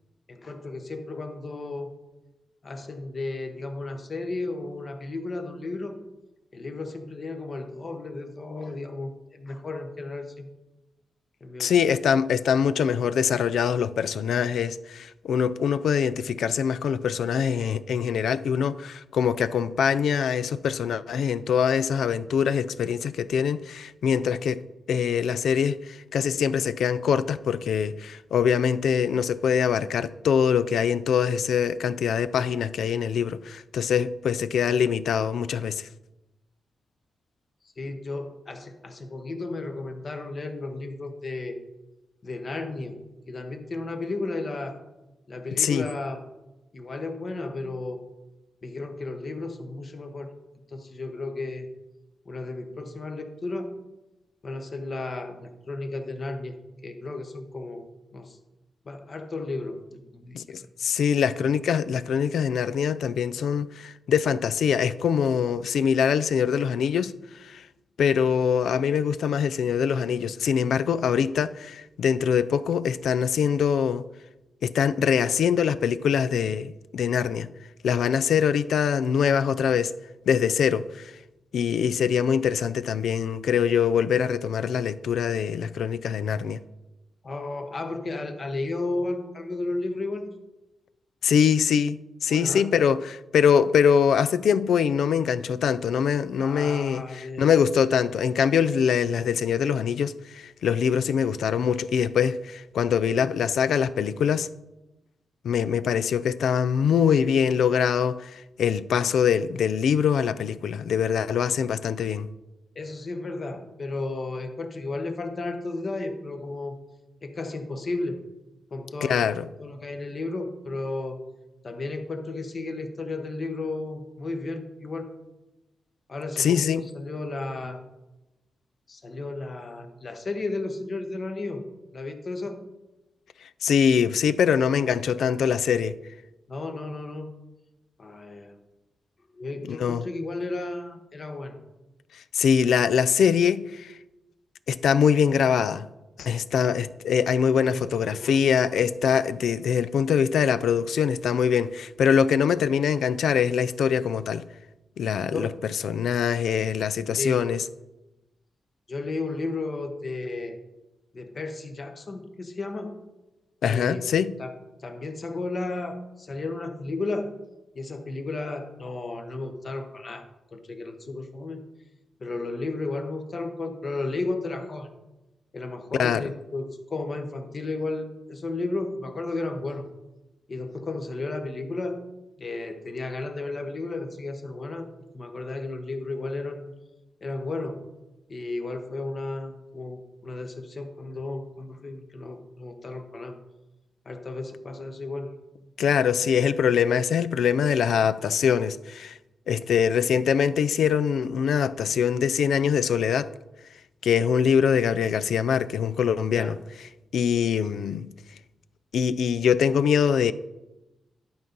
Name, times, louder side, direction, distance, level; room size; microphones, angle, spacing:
voice 1, 0.3-1.9 2.6-6.1 6.5-10.5 11.4-11.8 37.8-41.6 42.2-43.0 43.3-44.8 45.3-46.2 46.7-48.0 48.6-50.3 50.7-51.7 52.3-53.8 54.4-56.6 56.8-57.8 58.1-58.4 58.9-60.7 87.2-90.3 92.3-92.7 96.4-97.5 112.7-116.8 117.2-118.2 118.7-119.3 119.6-121.2 121.6-125.1 126.1-127.8 128.9-131.7 131.9-132.7 136.5-137.3 138.0-138.6 139.3-141.6 147.7-147.9 148.2-148.4 155.3-155.5 157.2-157.4 158.9-160.6 161.1-163.0 163.6-164.0 164.4-164.5 164.8-167.3 167.7-170.2 170.5-171.6 172.2-174.9 175.5-179.9 180.5-182.0 182.4-184.9 185.1-186.7 187.2-187.8 188.3-193.4 194.1-195.4 206.3-206.6, left 2 dB, 40° left, 1.0 m, -33 dB
voice 2, 11.6-24.6 24.9-35.9 45.6-45.9 60.3-67.1 67.4-67.6 68.0-74.0 74.6-77.5 77.8-79.9 80.3-81.1 81.5-86.6 91.2-104.5 105.4-112.3 119.0-119.5 126.4-126.9 133.6-136.0 139.7-140.1 142.3-144.0 144.7-145.9 146.2-154.4 155.0-157.6 163.6-164.3 176.0-176.3 195.8-199.2 199.5-203.3 204.0-206.6 207.1-208.1 208.9-210.3, left 7 dB, 90° left, 0.3 m, -23 dB
11.0 x 3.9 x 5.3 m
wide cardioid pair, 120°, 0 cm